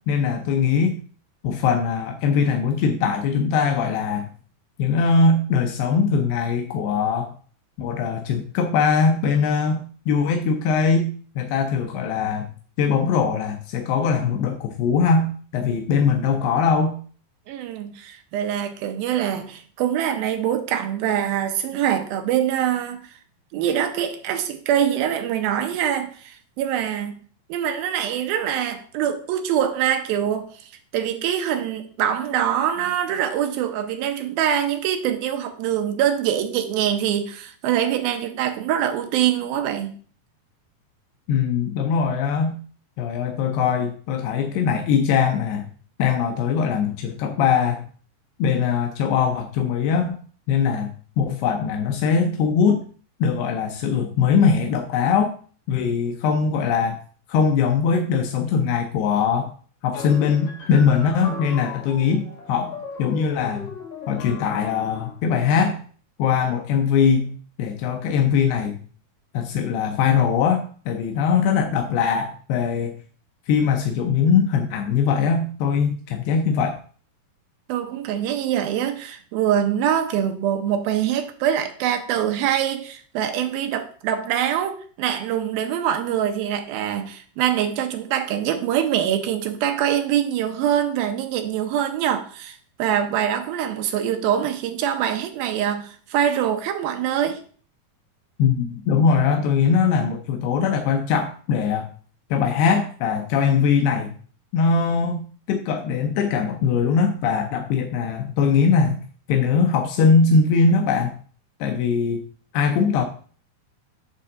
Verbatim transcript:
Nên là tôi nghĩ một phần là em vê này muốn truyền tải cho chúng ta gọi là những ờ, đời sống thường ngày của một ờ, trường cấp ba bên ờ, u ét u ca. Người ta thường gọi là chơi bóng rổ là sẽ có gọi là một đội cổ vũ ha, tại vì bên mình đâu có đâu. Ừ. Vậy là kiểu như là cũng là lấy bối cảnh và sinh hoạt ở bên ờ, gì đó cái ép xê ca gì đó bạn mới nói ha. Nhưng mà nhưng mà nó lại rất là được ưa chuộng mà kiểu, tại vì cái hình bóng đó nó rất là ưa chuộng ở Việt Nam chúng ta, những cái tình yêu học đường đơn giản nhẹ nhàng thì tôi thấy Việt Nam chúng ta cũng rất là ưu tiên luôn á bạn. Ừ, đúng rồi á. Trời ơi, tôi coi tôi thấy cái này y chang mà, đang nói tới gọi là một trường cấp ba bên ờ, châu Âu hoặc Trung Mỹ á, nên là một phần là nó sẽ thu hút được gọi là sự mới mẻ độc đáo, vì không gọi là không giống với đời sống thường ngày của học sinh bên bên mình á, nên là tôi nghĩ họ giống như là họ truyền tải ờ, cái bài hát qua một em vê để cho cái em vê này thật sự là viral á, tại vì nó rất là độc lạ về khi mà sử dụng những hình ảnh như vậy á, tôi cảm giác như vậy. Tôi cũng cảm giác như vậy á, vừa nó kiểu một, một bài hát với lại ca từ hay và em vê độc độc đáo lạ lùng đến với mọi người thì lại là mang đến cho chúng ta cảm giác mới mẻ, khiến chúng ta coi em vê nhiều hơn và nghe nhạc nhiều hơn nhở. Và bài đó cũng là một số yếu tố mà khiến cho bài hát này ờ, viral khắp mọi nơi. Ừ, đúng rồi đó, tôi nghĩ nó là một yếu tố rất là quan trọng để cho bài hát và cho em vê này nó tiếp cận đến tất cả mọi người luôn đó, và đặc biệt là tôi nghĩ là cái đứa học sinh sinh viên đó bạn, tại vì ai cũng tập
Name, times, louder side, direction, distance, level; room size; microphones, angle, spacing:
voice 1, 0.1-1.0 1.4-4.3 4.8-7.3 7.8-12.5 12.8-17.0 41.3-42.6 43.0-45.7 46.0-47.8 48.4-50.2 50.5-52.8 53.2-55.3 55.7-57.0 57.3-59.5 59.8-63.7 64.1-65.8 66.2-68.8 69.3-72.9 73.5-76.8 98.4-101.9 102.3-104.1 104.5-109.0 109.3-111.2 111.6-112.2 112.5-113.1, left 6 dB, 85° left, 2.8 m, -21 dB
voice 2, 17.5-23.1 23.5-27.2 27.5-40.0 77.7-97.4, right 10 dB, 80° right, 2.5 m, -24 dB
sound 1, 59.9-65.2, left 4 dB, 60° left, 3.3 m, -37 dB
8.4 x 3.7 x 6.5 m
omnidirectional pair, 4.5 m